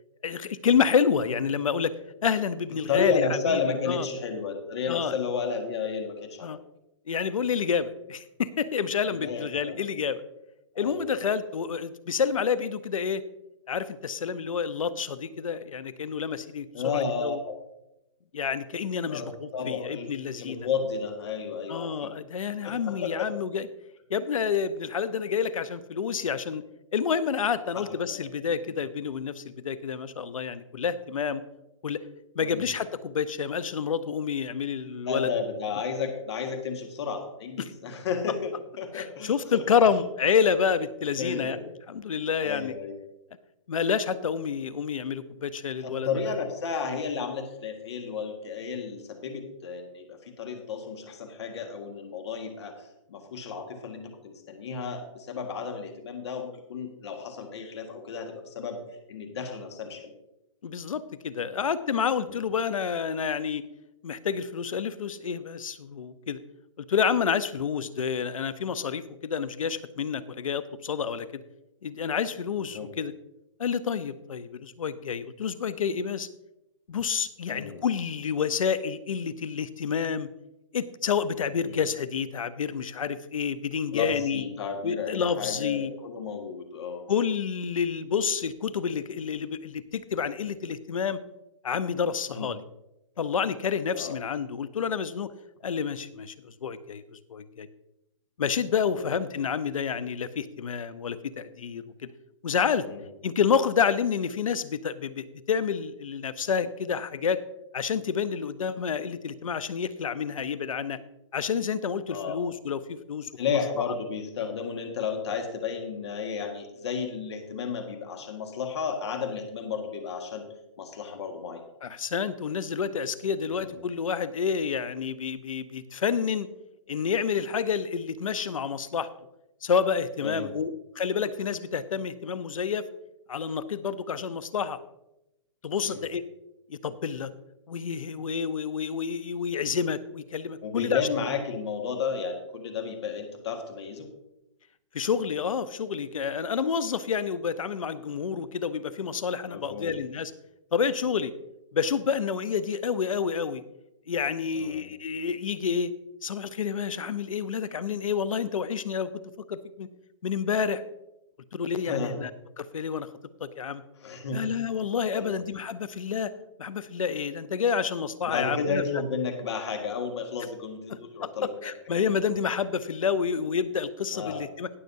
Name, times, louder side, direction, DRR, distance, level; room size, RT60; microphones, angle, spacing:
voice 1, 0.2-1.9 2.2-3.6 3.9-4.1 4.9-5.2 6.4-6.6 7.1-10.2 10.8-13.2 13.7-17.4 18.3-20.7 21.7-23.7 24.1-26.6 26.9-31.4 31.8-32.0 32.3-35.3 37.6-37.7 38.9-42.8 43.7-46.2 60.6-63.7 64.0-66.4 66.8-71.4 71.8-73.1 73.6-76.3 76.9-80.3 80.7-84.4 84.8-85.9 87.1-91.2 91.6-92.6 93.2-95.3 95.6-97.7 98.4-101.8 102.4-102.9 103.2-107.4 107.7-111.0 111.3-113.6 121.8-126.5 126.9-129.1 129.6-132.8 133.3-134.8 135.6-136.2 136.7-137.3 137.7-141.0 144.9-150.3 150.7-151.3 151.7-153.6 154.1-155.9 156.2-159.1 159.5-159.9 160.2-160.8 161.5-162.3 162.6-163.1 163.4-163.8 164.3-166.3 166.6-168.8 170.9-174.7, left 7 dB, 80° left, 14 dB, 0.8 m, -29 dB
voice 2, 2.9-6.5 9.1-9.8 10.8-11.3 16.7-17.5 19.1-22.1 22.6-23.3 27.7-28.3 28.7-28.8 32.4-32.6 35.1-39.6 41.2-41.7 42.4-43.0 45.8-52.8 53.1-58.8 59.1-60.1 72.7-72.9 77.5-77.8 81.6-81.9 83.9-87.0 92.3-92.5 93.9-94.2 99.0-99.1 102.9-103.0 112.1-112.4 113.4-120.5 120.8-121.6 123.5-123.8 130.2-130.5 135.9-136.0 140.6-144.1 149.5-149.9 154.6-154.9 161.8-162.2 164.0-164.5 165.1-165.3 168.3-171.5 174.1-174.4, left 6 dB, 55° left, 5 dB, 1.7 m, -32 dB
19.5 x 6.6 x 2.7 m, 0.88 s
hypercardioid pair, 165°, 17 cm